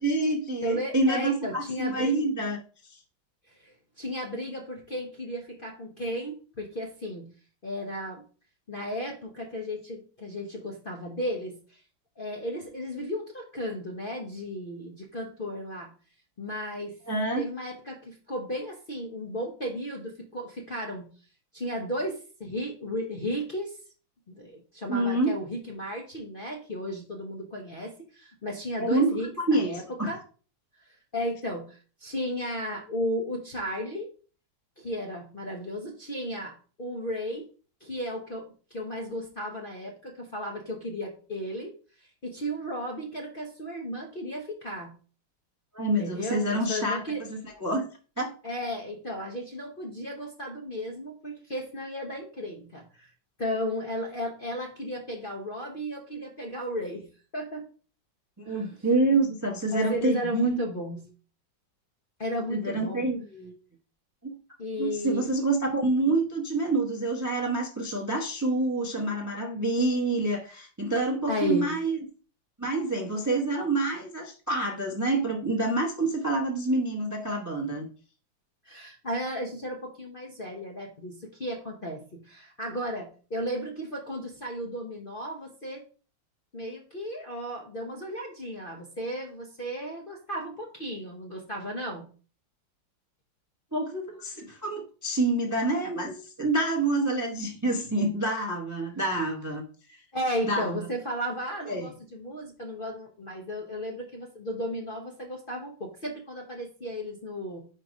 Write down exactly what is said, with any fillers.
Gente, Eu le ainda é, você então, tinha, passou bri ainda. tinha briga por quem queria ficar com quem, porque assim, era na época que a gente, que a gente gostava deles, é, eles, eles viviam trocando, né, de, de cantor lá. Mas teve Hã? uma época que ficou bem assim, um bom período, ficou, ficaram. Tinha dois Ri- Ri- Ricks, chamava que é o Hum, Rick Martin, né? Que hoje todo mundo conhece, mas tinha eu dois nunca Ricks na conheço. época. É, então, tinha o, o Charlie, que era maravilhoso, tinha o Ray, que é o que eu, que eu mais gostava na época, que eu falava que eu queria ele, e tinha o Robbie, que era o que a sua irmã queria ficar, Ai, meu Deus, vocês entendeu? A eram sua irmã chatas com que. esses negócios. É, então, a gente não podia gostar do mesmo, porque senão ia dar encrenca. Então, ela, ela, ela queria pegar o Robbie e eu queria pegar o Ray. Meu Deus do céu, vocês Mas eram eles eram terríveis. muito bons. Era Vocês muito eram bom. terríveis. Se vocês E gostavam muito de Menudos, eu já era mais pro show da Xuxa, Mara Maravilha, então era um pouquinho aí, mais, mais zen. Vocês eram mais agitadas, né? Pro- Ainda mais quando você falava dos meninos daquela banda. a a gente era um pouquinho mais velha, né? Por isso que acontece. Agora, eu lembro que foi quando saiu o Dominó, você meio que, ó, deu umas olhadinhas lá. Você, você gostava um pouquinho, não gostava, não? Pouco você foi muito tímida, né? Mas dava umas olhadinhas assim, dava, dava, É, então, dava. você falava, ah, não É. gosto de música, não gosto, mas eu, eu lembro que você, do Dominó você gostava um pouco. Sempre quando aparecia eles no,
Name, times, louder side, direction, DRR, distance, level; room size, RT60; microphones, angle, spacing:
voice 1, 0.0-2.6 2.9-3.0 17.1-17.4 24.9-25.3 28.8-29.2 29.5-30.2 45.7-47.8 48.2-48.3 58.4-60.6 62.5-63.5 64.2-64.3 64.8-72.0 72.6-77.9 93.7-99.6 99.9-100.0 100.4-100.7 101.7-101.9, right 2 dB, 15° right, 1 dB, 0.6 m, -27 dB
voice 2, 0.6-2.2 3.5-7.3 7.6-8.2 8.7-11.8 12.2-15.9 16.4-16.9 17.3-21.1 21.5-23.8 24.3-30.2 31.1-34.1 34.8-37.5 37.8-41.7 42.2-44.9 46.0-47.2 48.4-53.1 53.4-57.0 57.3-57.6 58.5-58.8 59.7-61.0 62.2-63.1 64.6-65.2 71.3-71.7 78.6-85.8 86.5-92.1 100.1-107.6, equal, 40° left, 0 dB, 0.8 m, -34 dB
4.7 x 4.2 x 5.2 m, 0.39 s
omnidirectional pair, 2.1 m